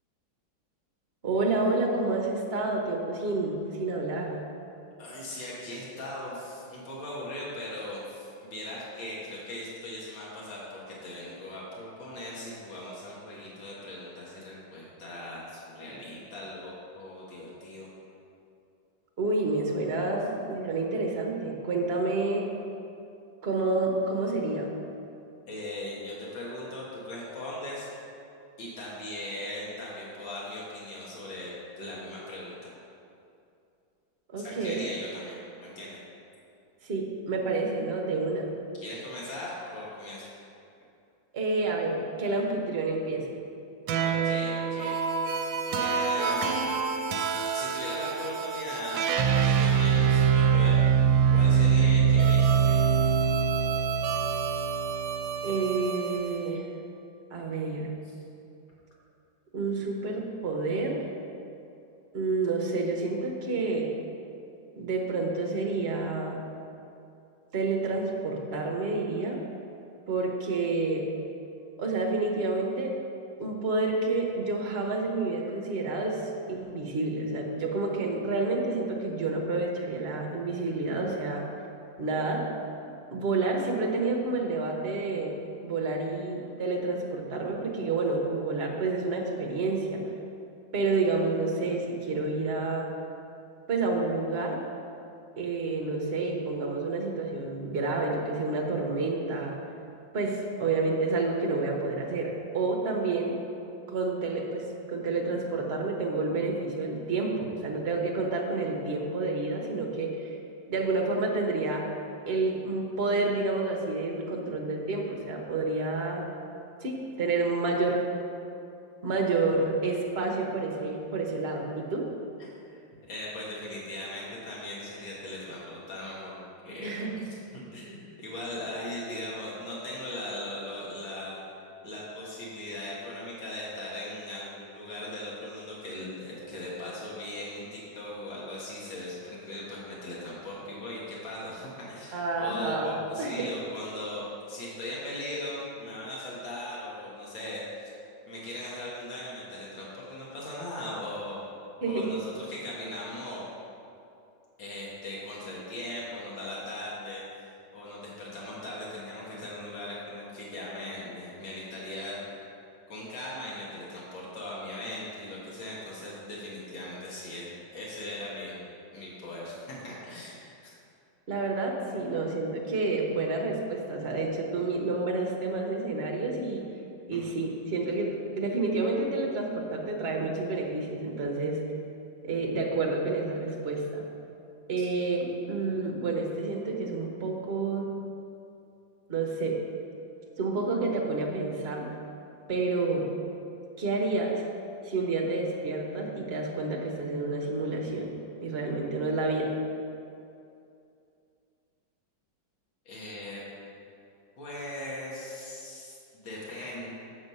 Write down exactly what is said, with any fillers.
Hola, hola, ¿cómo has estado? Tiempo sin, sin hablar. Ay, sí, aquí he estado un poco aburrido, pero vieras que creo que esto ya se me va a pasar porque te vengo a proponer si jugamos a un jueguito de preguntas y respuestas surrealista, loco, divertido. Uy, me suena, me suena interesante. Cuéntame cómo, cómo sería. Eh, yo te pregunto, tú respondes y también, también puedo dar mi opinión sobre la misma pregunta. O sea, Ok, ¿qué haría yo también? ¿Me entiendes? sí, me parece, ¿no? De una. ¿Quieres comenzar o comienzo? Eh, a ver, que el anfitrión empiece. Ok, ok. Em, Si tuvieras la oportunidad de tener un superpoder, ¿cuál sería y a qué elegirías? Eh, a ver, un superpoder. Mm, No sé, yo siento que de pronto sería teletransportarme, diría, porque o sea, definitivamente un poder que yo jamás en mi vida he considerado es invisible. O sea, yo como que realmente siento que yo no aprovecharía la invisibilidad, o sea, nada. Volar, siempre he tenido como el debate de volar y teletransportarme, porque bueno, con volar pues es una experiencia, pero digamos, no sé, si quiero ir a, pues a un lugar, eh, no sé, y pongamos una situación grave, yo que sé, una tormenta, pues obviamente es algo que no voy a poder hacer. O también con tele, pues, con teletransportarme tengo el beneficio del tiempo, o sea, no tengo que contar con el tiempo de ida, sino que de alguna forma tendría el un poder, digamos así, del control del tiempo, o sea, podría, sí, tener un mayor, mayor espacio por ese, por ese lado. ¿Y tú? Eh, pues definitivamente también sería teletransportarme porque igual ahí, digamos, no tengo la, la, la, la, la posibilidad económica de estar en algún lugar del otro mundo que, el, el que de paso vi en un TikTok o algo así, se ve súper increíble, pues me teletransporto y voy, ¿qué pasa? O, o Ajá. sí, o cuando, si estoy en peligro, me van a asaltar o no sé, me quieren hacer algún daño, me teletransporto y no pasa nada. O, o nosotros que caminamos este, contra el tiempo, nos da la tarde o nos despertamos tarde, teníamos que estar en un lugar, es como que ya me, me, me alistaría con calma y me teletransporto a mi evento y lo que sea. Entonces, definitivamente sí, es- ese era mi, mi poder. La verdad, sí, no, siento que buena respuesta. O sea, de hecho, tú mi- nombraste más escenarios y, y sí, siento que definitivamente teletransportarte trae muchos beneficios. Entonces, eh, de acuerdo con esa respuesta. Eh, mm, bueno, este siento que es un poco, no sé, es un poco que te pone a pensar, pero ¿qué harías si un día te despiertas y te das cuenta que estás en una simulación y realmente no es la vida? Eh, pues depende.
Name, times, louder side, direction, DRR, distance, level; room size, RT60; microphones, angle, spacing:
voice 1, 1.2-4.4 19.2-22.5 23.4-24.7 34.3-34.8 36.8-38.5 41.3-43.4 55.4-56.7 57.3-57.9 59.5-61.1 62.1-63.9 64.8-66.4 67.5-69.4 70.1-71.1 71.8-72.9 73.4-76.2 76.5-81.4 82.0-82.5 83.1-85.3 85.6-90.0 90.7-92.9 93.7-94.6 95.4-99.6 100.1-103.3 103.9-110.3 110.7-111.9 112.3-116.2 116.8-118.1 119.0-122.1 126.8-127.1 142.1-143.5 151.8-152.1 171.3-176.6 177.1-181.6 182.2-184.0 184.7-187.9 189.1-189.6 190.4-191.9 192.5-193.1 193.8-194.4 194.8-199.6, right 3 dB, 40° right, 0 dB, 1.1 m, -29 dB
voice 2, 5.0-17.9 25.5-27.9 28.6-32.7 34.3-36.0 38.8-40.3 44.0-45.0 45.2-45.5 45.7-46.7 47.5-49.0 49.4-50.8 51.3-52.8 122.4-122.7 123.1-126.4 126.6-131.4 131.8-147.9 148.3-151.4 151.8-153.5 154.6-162.4 162.9-170.8 172.0-172.1 177.1-177.2 184.8-184.9 202.9-203.4 204.4-206.9, left 1 dB, 70° left, -6 dB, 2.3 m, -39 dB
sound 1, 43.9-56.4, right 7 dB, 85° right, 1.4 m, -24 dB
8.0 x 6.2 x 5.5 m, 2.6 s
omnidirectional pair, 2.1 m